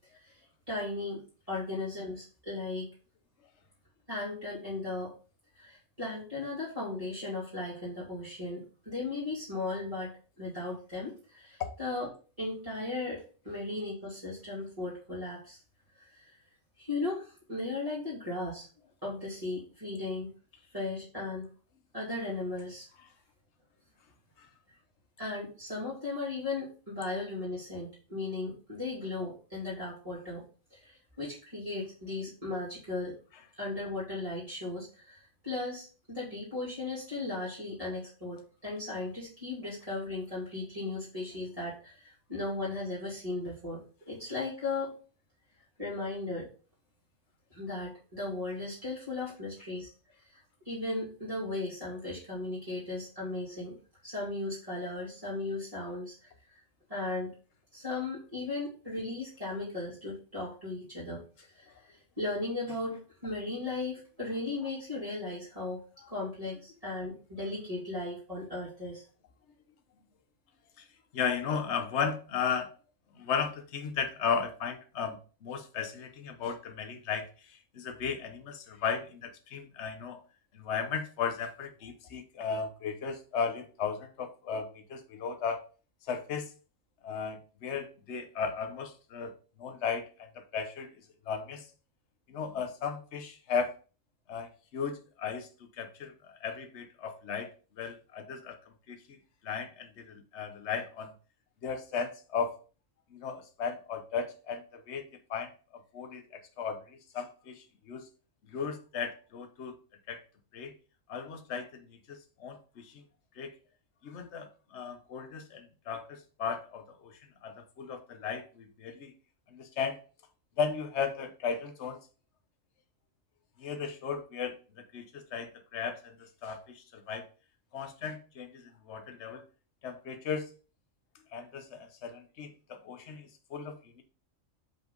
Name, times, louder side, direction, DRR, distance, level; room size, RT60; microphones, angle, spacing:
voice 1, 0.7-1.2 1.5-2.9 4.1-5.1 5.6-12.1 12.4-15.6 16.0-16.4 16.8-18.7 19.0-20.3 20.7-21.5 21.9-22.9 25.2-30.4 30.7-33.2 33.6-45.0 45.8-46.5 47.5-49.9 50.3-50.4 50.6-53.8 54.0-56.6 56.9-57.3 57.7-61.2 61.5-69.0, left 2 dB, 25° right, -9 dB, 2.5 m, -36 dB
voice 2, 71.1-72.7 73.1-80.2 80.5-85.7 86.1-86.5 87.0-89.3 89.6-90.9 91.3-91.7 92.3-93.7 94.3-95.5 95.8-98.6 98.9-101.1 101.6-102.6 103.1-108.1 108.5-109.8 110.1-110.2 110.5-110.7 111.1-113.0 113.4-113.5 114.0-119.1 119.5-120.0 120.6-122.0 123.6-127.2 127.7-129.4 129.8-130.5 131.3-134.0, left 6 dB, 60° left, 7 dB, 1.2 m, -36 dB
5.2 x 4.9 x 3.9 m, 0.36 s
omnidirectional pair, 1.4 m